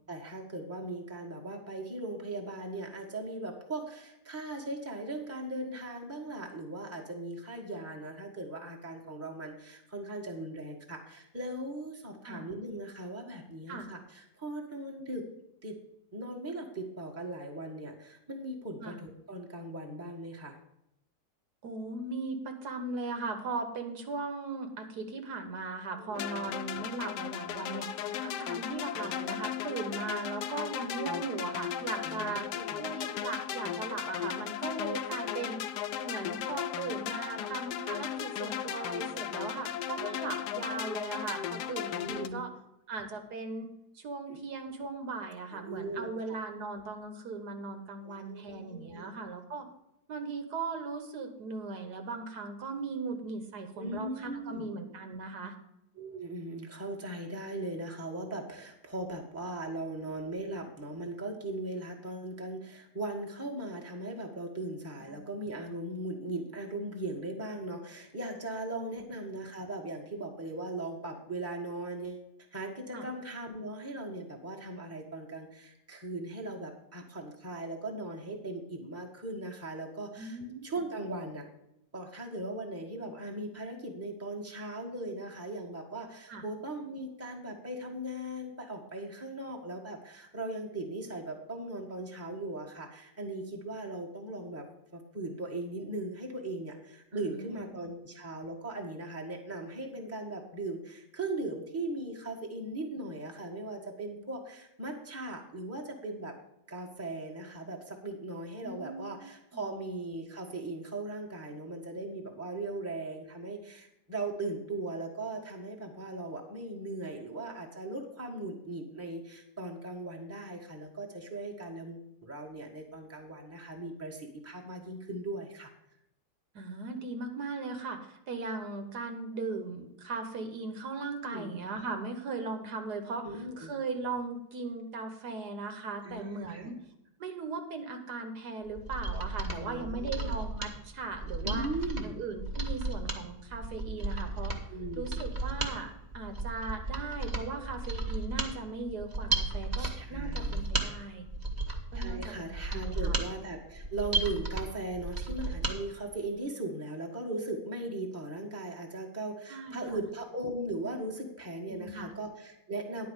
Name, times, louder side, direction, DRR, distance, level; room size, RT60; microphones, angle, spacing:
voice 1, 0.1-15.2 15.6-15.8 16.1-20.6 26.0-26.3 32.0-32.8 39.0-39.1 41.9-42.4 44.3-44.4 45.5-46.4 48.0-49.1 53.8-54.7 55.9-81.5 81.9-94.7 94.9-106.3 106.7-125.7 131.2-131.6 133.2-133.7 136.0-136.7 139.4-140.3 141.4-142.2 144.7-145.3 149.8-150.7 151.9-163.1, right 2 dB, 10° right, -1 dB, 1.3 m, -39 dB
voice 2, 21.6-32.5 32.7-35.6 36.0-42.5 42.9-43.7 43.9-49.7 50.1-55.5 65.0-65.1 68.9-69.0 72.9-73.1 80.2-80.8 86.3-86.4 97.1-97.6 108.6-109.2 109.5-109.7 126.5-136.8 137.2-141.7 142.0-144.6 144.9-151.3 151.9-153.2 159.5-160.0 161.7-162.1, right 4 dB, 75° right, 6 dB, 1.7 m, -38 dB
sound 1, 26.1-42.3, left 10 dB, 85° left, 1.2 m, -36 dB
Mechanisms, 138.7-155.8 156.1-156.2, right 2 dB, 30° right, 1.2 m, -34 dB
10.5 x 4.7 x 8.0 m, 0.82 s
omnidirectional pair, 1.8 m